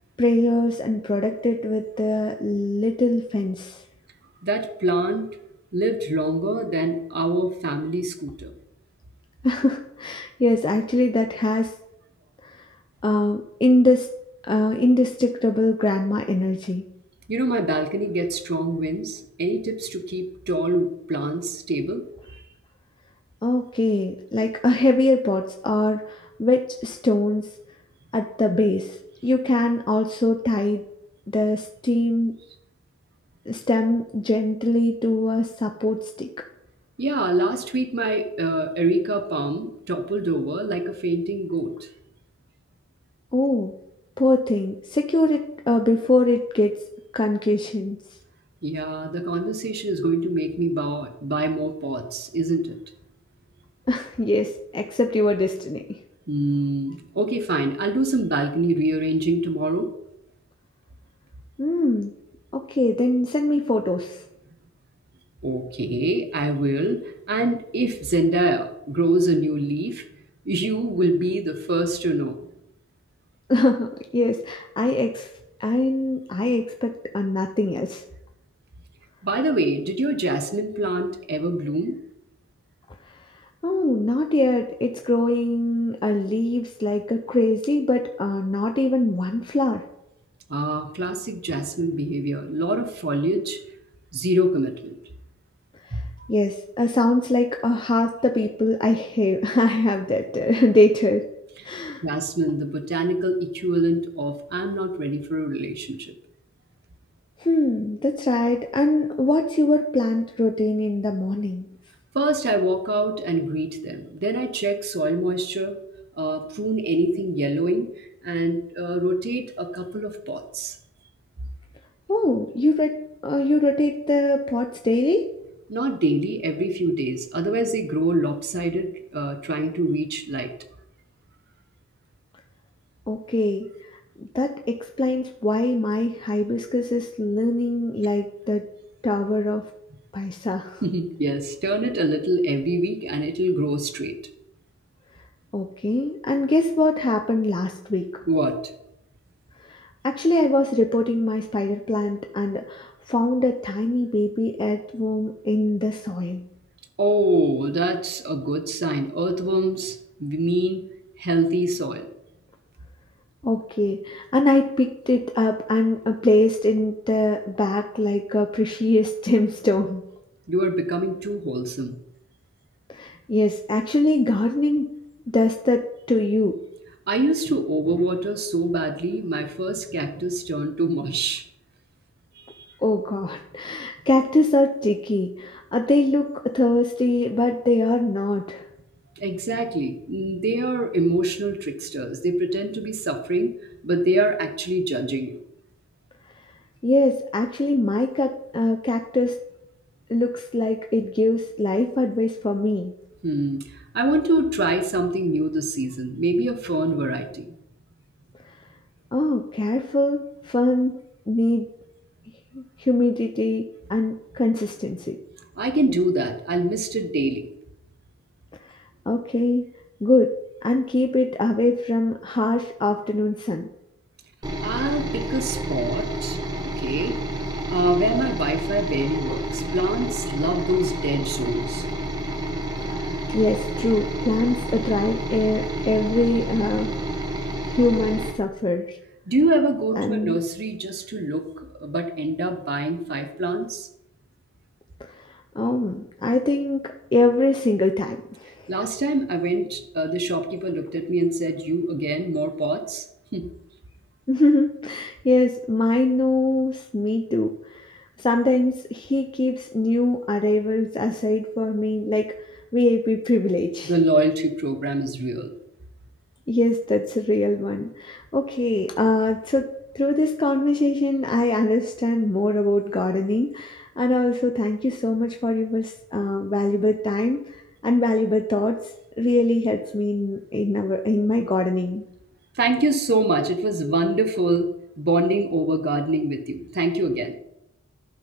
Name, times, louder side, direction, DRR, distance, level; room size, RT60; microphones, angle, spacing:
voice 1, 0.2-3.8 9.4-11.7 12.4-12.7 13.0-14.1 14.5-16.9 23.4-27.5 28.1-29.0 29.2-30.8 31.3-32.3 33.5-36.3 43.3-43.7 44.2-46.8 47.1-48.0 53.9-56.0 61.6-62.1 62.5-64.2 73.5-75.3 75.6-78.0 83.2-83.3 83.6-89.8 95.8-96.0 96.3-101.2 101.6-102.0 107.4-111.7 122.1-122.9 123.2-125.3 133.1-134.0 134.3-138.7 139.0-139.6 140.1-140.8 145.5-148.2 149.7-156.5 163.4-170.0 172.9-174.9 175.3-176.6 182.8-188.6 196.8-199.4 200.1-202.9 209.1-211.0 211.3-211.7 212.5-215.2 218.7-218.8 219.1-219.6 220.0-220.3 220.6-223.7 232.8-236.9 237.7-239.0 240.0-240.4 245.0-248.7 254.3-263.9 266.5-278.8 279.2-282.0, left 2 dB, 20° left, 6 dB, 0.5 m, -22 dB
voice 2, 4.4-5.3 5.7-8.5 17.3-22.0 22.3-22.4 37.0-41.7 48.6-52.8 56.3-59.9 65.4-67.0 67.3-70.0 70.4-72.4 79.2-82.0 90.5-93.6 94.1-95.0 95.9-96.3 102.0-106.1 112.1-115.7 116.2-120.8 125.7-128.9 129.1-130.5 140.8-144.2 148.3-148.6 157.0-160.8 161.2-162.1 170.5-172.0 177.1-181.4 182.4-182.6 189.2-193.5 193.8-195.4 203.2-207.5 215.6-217.5 224.6-226.4 226.8-227.1 227.7-231.9 237.8-238.0 239.3-241.5 241.8-243.9 248.7-253.0 253.3-253.5 263.9-265.6 282.6-284.7 285.0-287.3, right 1 dB, 45° right, 8 dB, 0.9 m, -24 dB
sound 1, 224.4-238.3, right 1 dB, 20° right, 1.0 m, -29 dB
11.5 x 5.9 x 5.2 m, 0.80 s
head